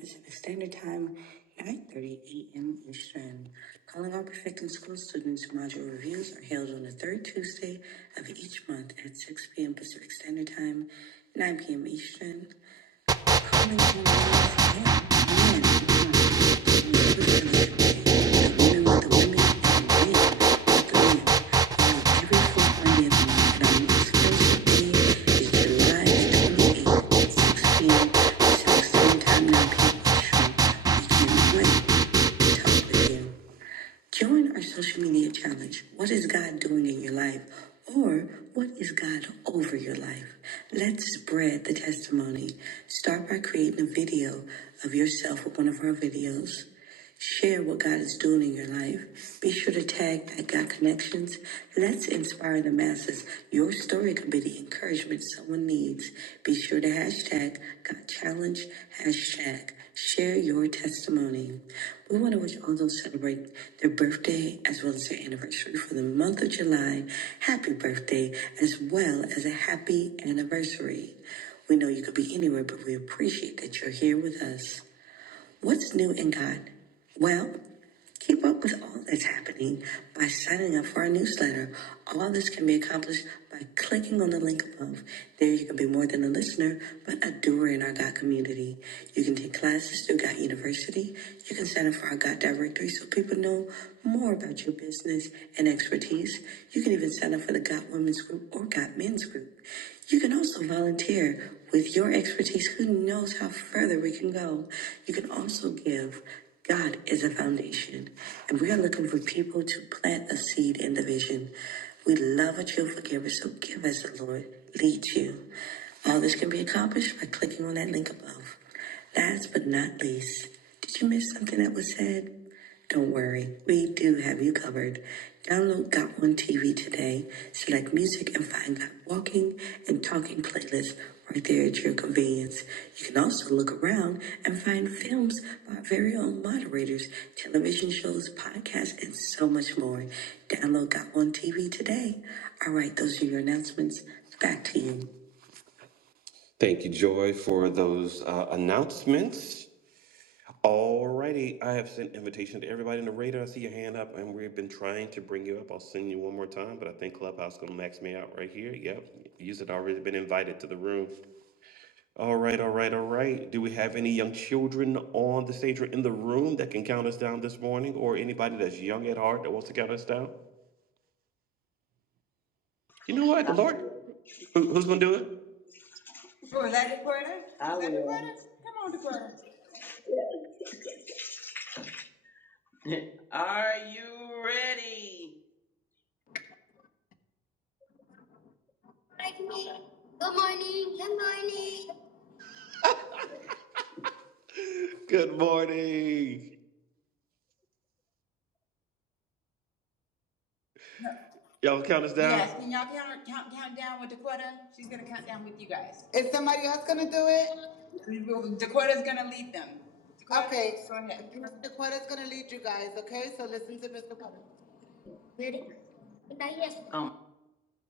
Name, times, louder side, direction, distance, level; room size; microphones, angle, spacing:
voice 1, 0.0-12.9 13.4-16.3 16.6-31.8 32.4-76.6 77.1-77.5 78.2-114.5 114.7-145.1 145.5-145.9 146.3-149.7 150.6-161.1 161.6-161.9 162.2-170.3 173.1-173.8 174.5-175.3 192.4-194.1 194.5-196.4 200.8-201.1 201.6-202.5, right 10 dB, 60° right, 0.7 m, -29 dB
sound 1, 13.1-33.1, right 5 dB, 20° right, 0.5 m, -21 dB
voice 2, 173.1-173.9 174.3-174.5 175.7-176.5 177.6-178.3 179.1-179.2 179.7-182.1 182.8-185.3 215.1-215.2 215.6-215.7 216.0-216.2 216.9-217.1, left 2 dB, 10° left, 0.7 m, -36 dB
voice 3, 176.5-177.4 177.8-178.3 178.6-179.5 201.0-201.2 202.2-205.9 207.9-209.8 210.3-210.5 210.9-211.2, left 7 dB, 80° left, 1.2 m, -33 dB
voice 4, 189.2-189.8 190.2-191.8 204.8-205.5 206.1-207.5 210.3-210.7 211.2-214.4 215.4-215.6 216.3-216.9, left 7 dB, 55° left, 1.2 m, -31 dB
14.0 x 4.9 x 6.9 m
cardioid pair, 110°, 17 cm